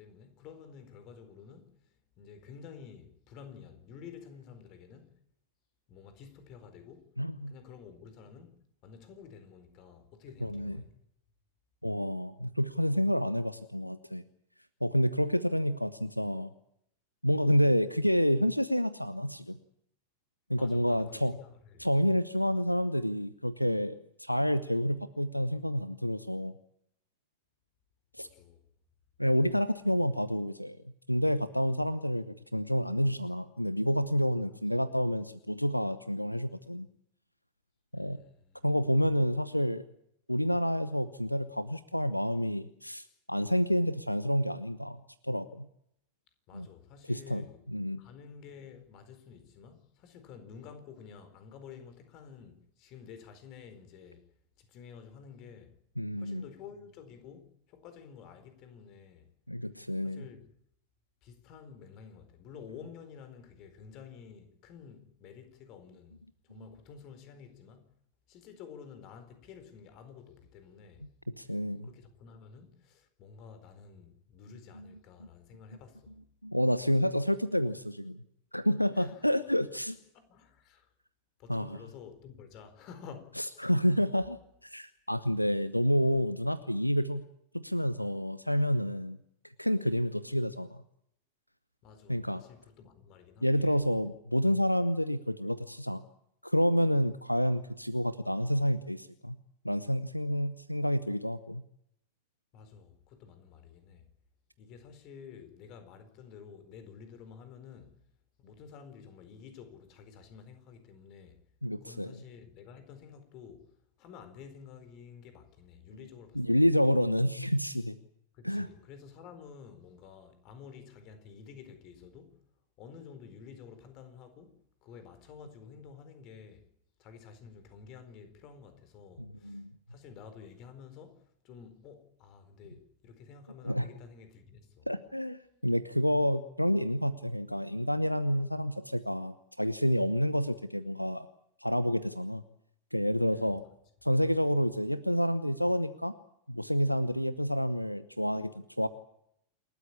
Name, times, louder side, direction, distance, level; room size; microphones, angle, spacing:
voice 1, 0.0-5.2 5.9-7.1 7.5-10.9 20.6-21.9 28.2-28.6 34.4-34.5 37.9-38.7 46.5-47.6 48.0-54.2 54.6-55.8 56.2-59.3 60.0-60.4 61.2-67.9 68.3-71.1 71.8-76.2 78.9-79.3 80.1-80.9 81.4-83.7 91.8-93.8 102.5-104.1 104.6-107.9 108.4-111.4 111.8-116.7 118.3-122.4 122.8-126.7 127.0-129.6 129.9-134.9 143.2-143.6, left 6 dB, 40° left, 4.4 m, -51 dB
voice 2, 7.2-7.5 10.4-10.8 11.8-14.2 14.8-16.5 17.2-19.6 20.5-21.4 21.8-26.5 28.1-28.3 29.2-30.8 31.1-36.9 37.9-38.2 38.6-39.8 40.3-45.7 46.5-46.7 47.1-47.4 47.7-48.0 56.0-56.4 59.5-60.2 71.4-71.9 74.7-74.9 76.4-78.2 78.5-80.0 81.5-81.8 83.4-87.2 87.5-89.2 89.6-90.8 92.1-92.4 93.4-96.0 96.4-99.4 99.6-101.6 111.6-112.1 116.4-118.0 118.4-118.7 129.2-129.7 133.6-133.9 134.9-141.3 141.6-142.4 142.9-143.6 144.0-146.1 146.5-148.9, equal, 90° left, 0.8 m, -29 dB
28.5 x 13.5 x 9.8 m
figure-of-eight pair, 90°, 0 cm